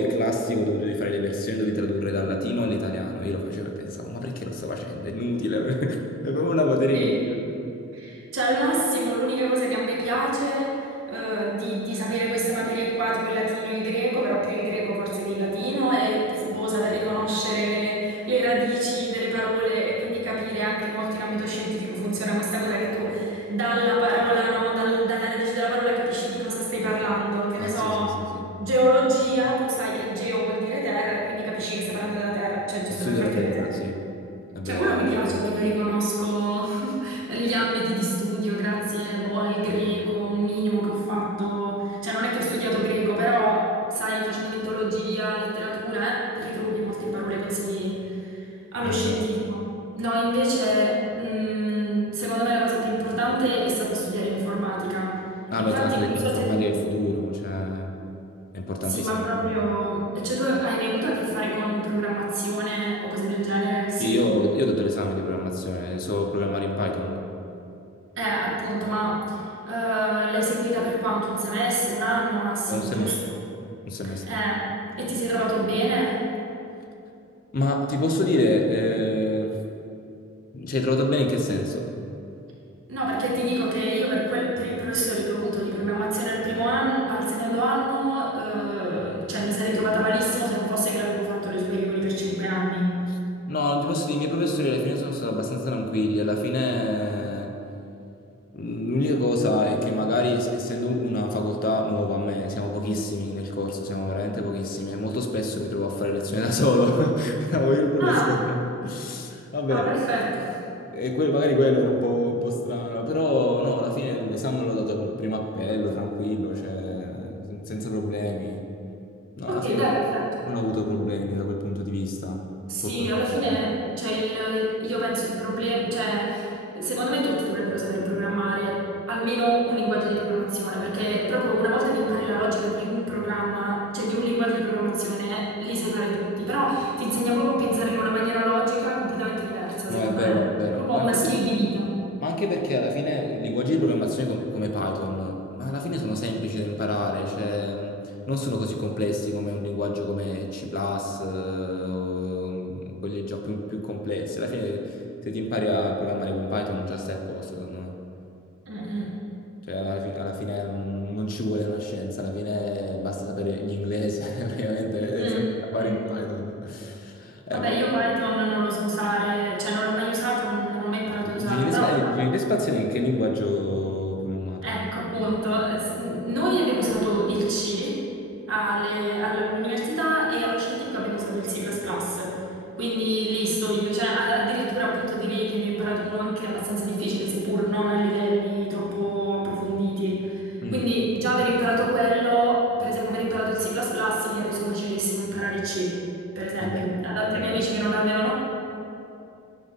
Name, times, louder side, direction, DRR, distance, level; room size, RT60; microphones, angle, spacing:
voice 1, 0.0-7.4 27.6-28.4 32.9-34.0 34.5-35.4 48.8-49.2 55.5-57.9 58.5-59.1 59.4-59.5 64.0-67.2 72.7-73.2 73.9-74.2 77.5-79.6 80.5-81.9 93.5-97.5 98.5-109.9 110.9-118.6 119.4-119.8 120.5-122.4 122.8-123.4 139.9-141.4 142.2-148.0 148.3-154.8 155.3-157.9 159.7-167.8 171.2-174.6 190.6-190.8 196.6-196.8 197.4-197.6, left 1 dB, 45° left, 3 dB, 0.5 m, -26 dB
voice 2, 7.9-28.1 28.6-33.6 34.6-48.3 48.7-49.6 50.0-55.2 55.6-56.7 58.9-64.3 68.2-69.4 69.7-73.3 74.0-74.6 75.0-76.2 82.9-92.9 108.0-108.3 109.7-110.5 119.5-120.2 122.7-128.8 129.1-140.4 140.8-141.9 158.7-159.1 165.2-165.5 165.8-166.0 167.5-172.1 174.6-178.0 178.5-182.4 182.8-195.9 196.3-198.3, right 1 dB, 85° right, -4 dB, 1.3 m, -26 dB
8.6 x 3.8 x 3.6 m, 2.7 s
head